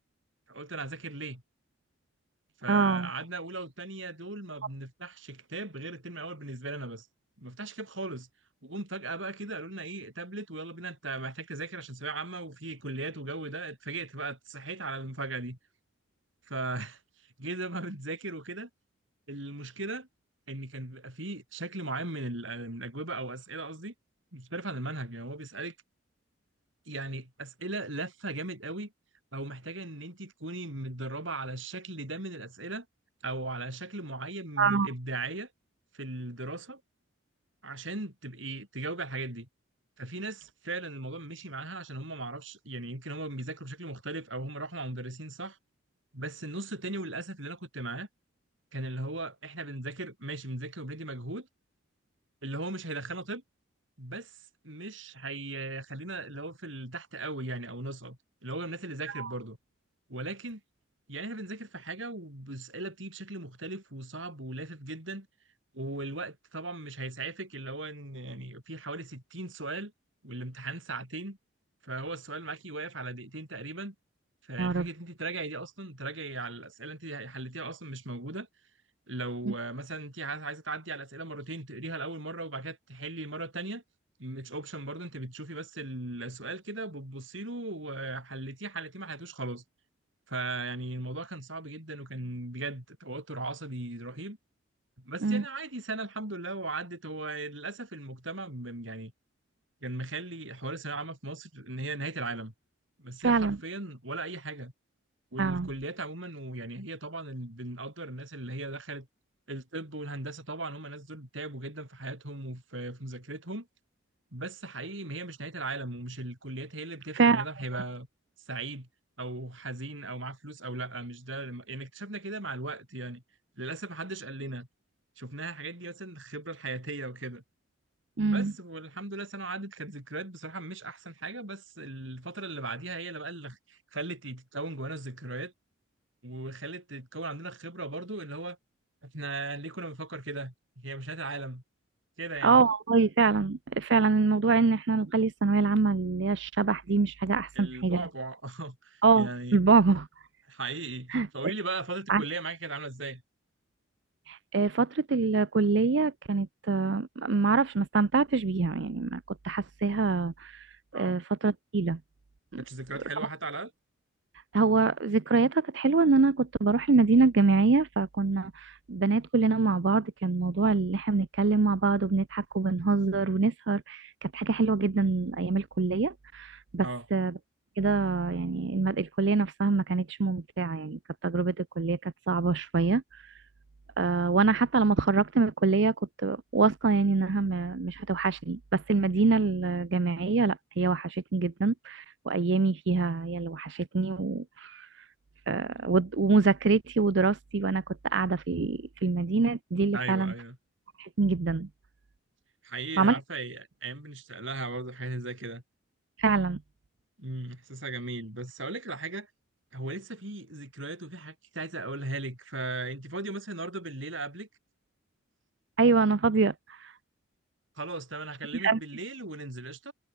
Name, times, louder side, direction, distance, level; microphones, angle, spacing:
voice 1, 0.5-1.4 2.6-7.1 7.4-8.3 8.6-15.6 16.5-17.0 17.4-18.7 19.3-20.1 20.5-23.9 24.3-25.7 26.9-28.9 29.3-32.9 33.2-35.5 35.9-36.8 37.6-39.5 40.0-45.6 46.1-48.1 48.7-51.5 52.4-53.4 54.0-54.4 54.6-59.6 60.1-60.6 61.1-65.3 65.7-69.9 70.2-71.4 71.8-73.9 74.5-78.5 79.1-83.8 84.2-89.6 90.3-94.4 95.0-99.1 99.8-102.5 103.0-104.7 105.3-109.1 109.5-113.7 114.3-118.1 118.5-118.9 119.2-123.2 123.6-124.7 125.2-127.4 128.3-135.5 136.2-138.6 139.0-141.6 142.2-142.6 147.6-149.6 150.5-153.2 160.9-161.2 162.6-163.7 176.8-177.1 199.9-200.6 202.6-205.6 207.2-209.3 209.7-214.5 217.8-219.9, right 2 dB, 85° right, 7.3 m, -37 dB
voice 2, 2.7-3.1 34.6-34.9 59.2-59.3 74.6-74.9 79.5-79.6 95.2-95.4 103.2-103.6 105.4-105.7 117.1-117.4 128.2-128.5 142.4-148.1 149.0-150.1 151.1-151.5 152.1-152.2 154.3-162.0 162.5-162.6 164.5-177.3 177.8-183.3 184.0-195.0 195.5-200.3 201.0-201.7 203.0-203.2 206.2-206.6 215.8-216.9 218.5-218.8, right 4 dB, 65° right, 0.6 m, -25 dB
head